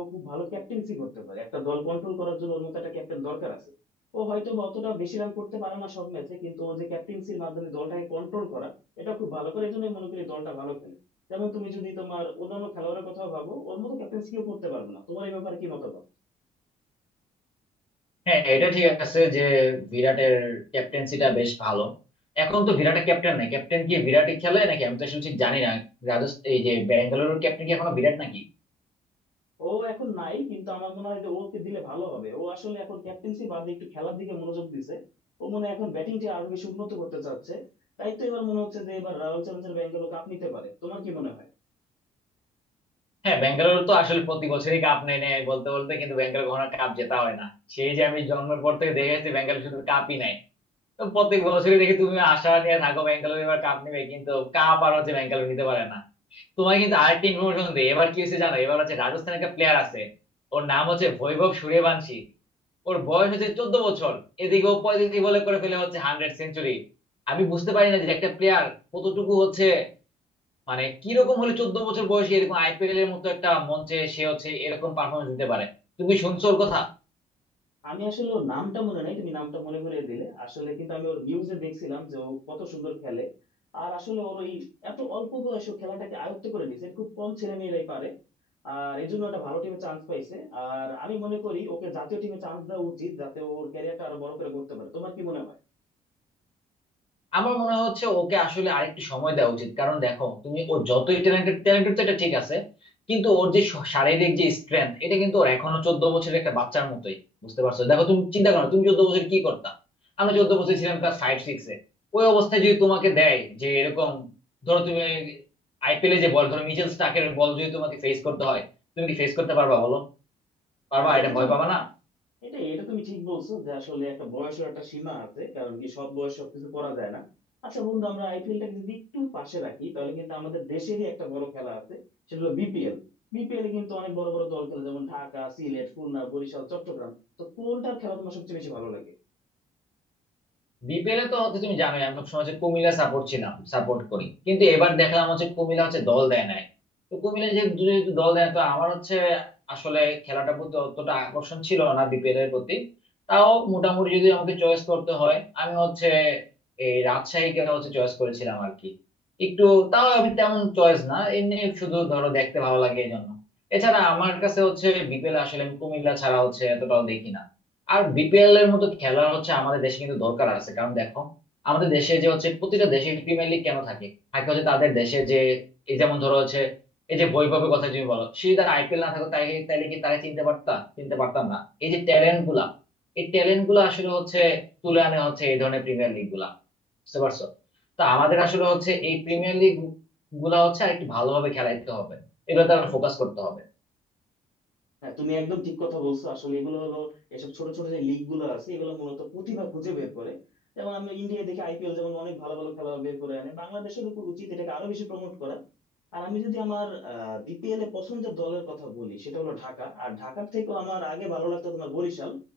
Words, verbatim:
খুব ভালো ক্যাপ্টেন্সি করতে পারে, একটা দল কন্ট্রোল করার জন্য ওর মতো একটা ক্যাপ্টেন দরকার আছে। ও হয়তো অতটা বেশি রান করতে পারে না সব ম্যাচে, কিন্তু ও যে ক্যাপ্টেন্সির মাধ্যমে দলটাকে কন্ট্রোল করা, এটা খুব ভালো করে, এই জন্য মনে করি দলটা ভালো খেলে। যেমন তুমি যদি তোমার অন্যান্য খেলোয়াড়ের কথা ভাবো, ওর মতো ক্যাপ্টেন্সি কেউ করতে পারবে না। তোমার এই ব্যাপারে কি মতামত? হ্যাঁ, এটা ঠিক আছে যে বিরাটের ক্যাপ্টেন্সিটা বেশ ভালো। এখন তো বিরাটের ক্যাপ্টেন নাই, ক্যাপ্টেন কি বিরাটই খেলে নাকি আমি তো আসলে ঠিক জানি না। রাজস্থান এই যে ব্যাঙ্গালোরের ক্যাপ্টেন কি এখনো বিরাট নাকি? ও এখন নাই, কিন্তু আমার মনে হয় যে ওকে দিলে ভালো হবে। ও আসলে এখন ক্যাপ্টেন্সি বাদে একটু খেলার দিকে মনোযোগ দিছে। ও মনে হয় এখন ব্যাটিংটা আরো বেশি উন্নত করতে চাচ্ছে। তাই তো এবার মনে হচ্ছে যে এবার রয়্যাল চ্যালেঞ্জার্স ব্যাঙ্গালোর কাপ নিতে পারে। তোমার কি মনে হয়? হ্যাঁ, ব্যাঙ্গালোর তো আসলে প্রতি বছরই কাপ নেয় নেয় বলতে বলতে, কিন্তু ব্যাঙ্গালোর কখনো কাপ জেতা হয় না। সেই যে আমি জন্মের পর থেকে দেখে এসেছি ব্যাঙ্গালোর শুধু কাপই নেয়। তো প্রত্যেক বছরই দেখি তুমি আশা নিয়ে থাকো ব্যাঙ্গালোর এবার কাপ নেবে, কিন্তু কাপ আর হচ্ছে ব্যাঙ্গালোর নিতে পারে না। তোমার কিন্তু আরেকটি ইনফরমেশন দিই, এবার কি হয়েছে জানো? এবার হচ্ছে রাজস্থানের একটা প্লেয়ার আছে, ওর নাম হচ্ছে বৈভব সূর্যবংশী। ওর বয়স হচ্ছে চোদ্দ বছর, এদিকে ও পঁয়ত্রিশ বলে করে ফেলে হচ্ছে হান্ড্রেড সেঞ্চুরি। আমি বুঝতে পারি না যে একটা প্লেয়ার কতটুকু হচ্ছে মানে কিরকম হলে চোদ্দ বছর বয়সে এরকম আইপিএল এর মতো একটা মঞ্চে সে হচ্ছে এরকম পারফরমেন্স দিতে পারে। তুমি শুনছো ওর কথা? আমি আসলে ওর নামটা মনে নাই, তুমি নামটা মনে করে দিলে আসলে, কিন্তু আমি ওর নিউজে দেখছিলাম যে ও কত সুন্দর খেলে। আর আসলে ওর ওই এত অল্প বয়সে খেলাটাকে আয়ত্ত করে নিয়েছে, খুব কম ছেলে মেয়েরাই পারে। আর এই জন্য একটা ভালো টিমে চান্স পাইছে। আর আমি মনে করি ওকে জাতীয় টিমে চান্স দেওয়া উচিত, যাতে ওর ক্যারিয়ারটা আরো বড় করে করতে পারে। তোমার কি মনে হয়? আমার মনে হচ্ছে ওকে আসলে আরেকটু সময় দেওয়া উচিত, কারণ দেখো তুমি ও যতই ট্যালেন্টেড ট্যালেন্টেড তো এটা ঠিক আছে, কিন্তু ওর যে শ- শারীরিক যে স্ট্রেংথ, এটা কিন্তু ওর এখনো চোদ্দ বছরের একটা বাচ্চার মতোই। বুঝতে পারছো? দেখো তুমি চিন্তা করো, তুমি চোদ্দ বছর কি করতা? আমরা চোদ্দ বছর ছিলাম ক্লাস ফাইভ সিক্সে। ওই অবস্থায় যদি তোমাকে দেয় যে এরকম, ধরো তুমি আইপিএলে যে বল, ধরো মিচেল স্টার্কের বল যদি তোমাকে ফেস করতে হয়, তুমি কি ফেস করতে পারবা বলো? পারবা? হ্যাঁ, এটা এটা ভয় পাবা না? এটা এটা তুমি ঠিক বলছো যে আসলে একটা বয়সের একটা সীমা আছে, কারণ কি সব বয়স সবকিছু করা যায় না। আচ্ছা বন্ধু, আমরা আইপিএলটাকে যদি একটু পাশে রাখি, তাহলে কিন্তু আমাদের দেশেরই একটা বড় খেলা আছে, সেটা হলো বিপিএল। বিপিএল এ কিন্তু অনেক বড় বড় দল খেলে, যেমন ঢাকা, সিলেট, খুলনা, বরিশাল, চট্টগ্রাম। তো কোনটার খেলা তোমার সবচেয়ে বেশি ভালো লাগে? বিপিএল এ তো হচ্ছে তুমি জানোই আমি সবসময় হচ্ছে কুমিল্লা সাপোর্ট ছিলাম, সাপোর্ট করি, কিন্তু এবার দেখলাম হচ্ছে কুমিল্লা হচ্ছে দল দেয় নাই। তো কুমিল্লা যে যেহেতু দল দেয়, তো আমার হচ্ছে আসলে খেলাটার প্রতি অতটা আকর্ষণ ছিল না বিপিএল এর প্রতি। তাও মোটামুটি যদি আমাকে চয়েস করতে হয়, আমি হচ্ছে এই রাজশাহীকে হচ্ছে চয়েস করেছিলাম আর কি। একটু তাও আমি তেমন চয়েস না, এমনি শুধু ধরো দেখতে ভালো লাগে এই জন্য। এছাড়া আমার কাছে হচ্ছে বিপিএল আসলে আমি কুমিল্লা ছাড়া হচ্ছে এতটাও দেখি না। আর বিপিএল এর মতো খেলা হচ্ছে আমাদের দেশে কিন্তু দরকার আছে, কারণ দেখো আমাদের দেশে যে হচ্ছে প্রতিটা দেশে প্রিমিয়ার লিগ কেন থাকে, থাকে হচ্ছে তাদের দেশে যে এই যেমন ধরো হচ্ছে এই যে বৈভবের কথা তুমি বলো, সে তার আইপিএল না থাকতো তাই তাইলে কি তারা চিনতে পারতাম? চিনতে পারতাম না। এই যে ট্যালেন্ট গুলা, এই ট্যালেন্ট গুলা আসলে হচ্ছে তুলে আনে হচ্ছে এই ধরনের প্রিমিয়ার লিগ গুলা। বুঝতে পারছো? তো আমাদের আসলে হচ্ছে এই প্রিমিয়ার লিগ গুলা হচ্ছে আর একটু ভালোভাবে খেলাইতে হবে, এগুলো তারা ফোকাস করতে হবে। হ্যাঁ, তুমি একদম ঠিক কথা বলছো। আসলে এগুলো হলো, এসব ছোট ছোট যে লিগ গুলো আছে, এগুলো মূলত প্রতিভা খুঁজে বের করে। যেমন আমরা ইন্ডিয়া দেখি আইপিএল, যেমন অনেক ভালো ভালো খেলোয়াড় বের করে আনে। বাংলাদেশের উপর উচিত এটাকে আরো বেশি প্রমোট করা। আর আমি যদি আমার বিপিএল এ পছন্দের দলের কথা বলি, সেটা হলো ঢাকা। আর ঢাকার থেকেও আমার আগে ভালো লাগতো তোমার বরিশাল।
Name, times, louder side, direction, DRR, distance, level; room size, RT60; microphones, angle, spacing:
voice 1, 0.0-3.6 4.1-8.7 9.0-10.9 11.3-16.0 29.6-35.0 35.4-37.6 38.0-41.5 77.8-83.3 83.7-88.1 88.6-95.5 121.0-121.5 122.4-127.2 127.6-132.0 132.3-133.0 133.3-137.1 137.6-139.0 195.0-200.4 200.8-205.6 206.1-212.4, left 2 dB, 90° left, -7 dB, 0.7 m, -32 dB
voice 2, 18.3-21.9 22.4-28.4 43.2-50.4 51.0-56.0 56.3-60.1 60.5-62.2 62.9-66.8 67.3-69.9 70.7-75.7 76.0-76.9 97.3-102.6 103.1-107.2 107.4-109.7 110.2-111.8 112.1-114.3 114.6-115.4 115.8-118.6 119.0-120.0 120.9-121.8 140.8-146.6 147.1-152.8 153.3-156.4 156.8-158.9 159.4-163.3 163.7-167.4 167.9-171.3 171.6-176.7 177.1-182.7 183.2-186.5 187.1-187.5 188.0-189.9 190.3-192.2 192.5-193.6, left 1 dB, 30° left, 3 dB, 1.2 m, -23 dB
3.9 x 2.1 x 2.7 m, 0.30 s
hypercardioid pair, 45°, 18 cm